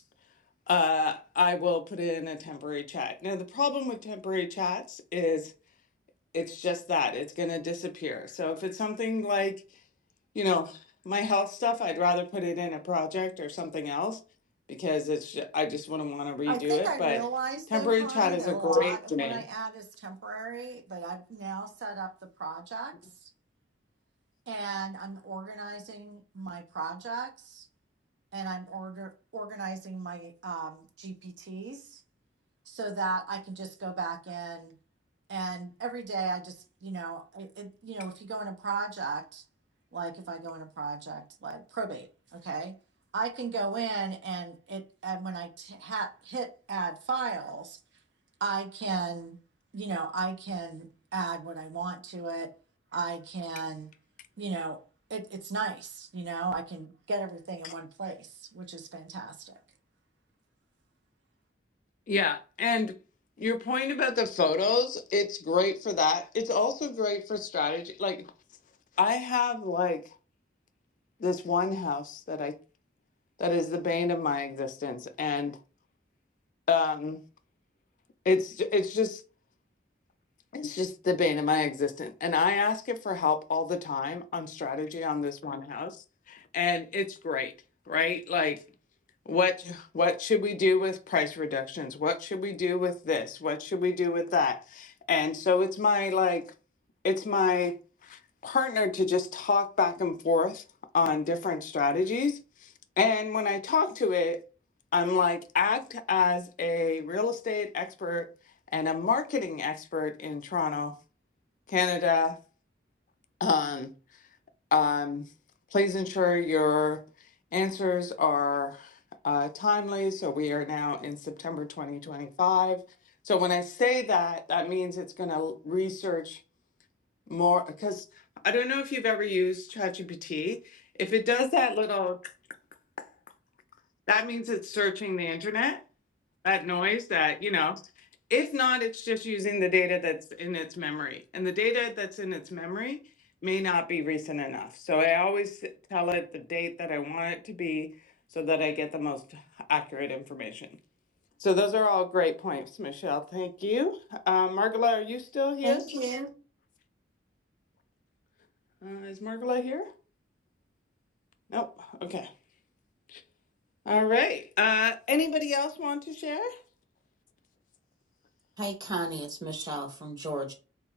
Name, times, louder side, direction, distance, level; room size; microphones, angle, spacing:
voice 1, 0.7-5.5 6.3-9.6 10.4-10.8 11.1-14.2 14.7-17.2 17.7-19.4 57.6-57.7 62.1-62.9 63.4-68.3 69.0-70.0 71.2-72.6 73.4-75.6 76.7-77.2 78.3-79.2 80.5-86.0 86.3-87.5 87.9-88.6 89.3-96.4 97.0-97.8 98.1-100.6 100.9-102.4 103.0-104.4 104.9-108.3 108.7-110.9 111.7-112.4 113.4-113.9 114.7-115.3 115.7-117.0 117.5-118.9 119.2-122.8 123.3-126.4 127.3-128.0 128.4-130.6 131.0-132.2 134.1-135.8 136.5-137.7 138.3-143.0 143.4-147.9 148.4-149.4 149.7-150.7 151.4-155.8 158.8-159.9 161.5-162.3 163.1-163.2 163.9-166.6, left 4 dB, 45° left, 0.3 m, -28 dB
voice 2, 16.5-22.1 22.4-22.9 24.5-27.7 28.3-32.0 32.7-34.8 35.3-36.6 36.8-39.4 39.9-42.7 43.1-47.8 48.4-49.4 49.7-52.5 52.9-54.0 54.4-54.8 55.1-59.5 155.6-156.3, right 4 dB, 75° right, 0.5 m, -35 dB
voice 3, 168.6-170.5, right 1 dB, 20° right, 0.7 m, -34 dB
3.7 x 2.3 x 2.9 m
head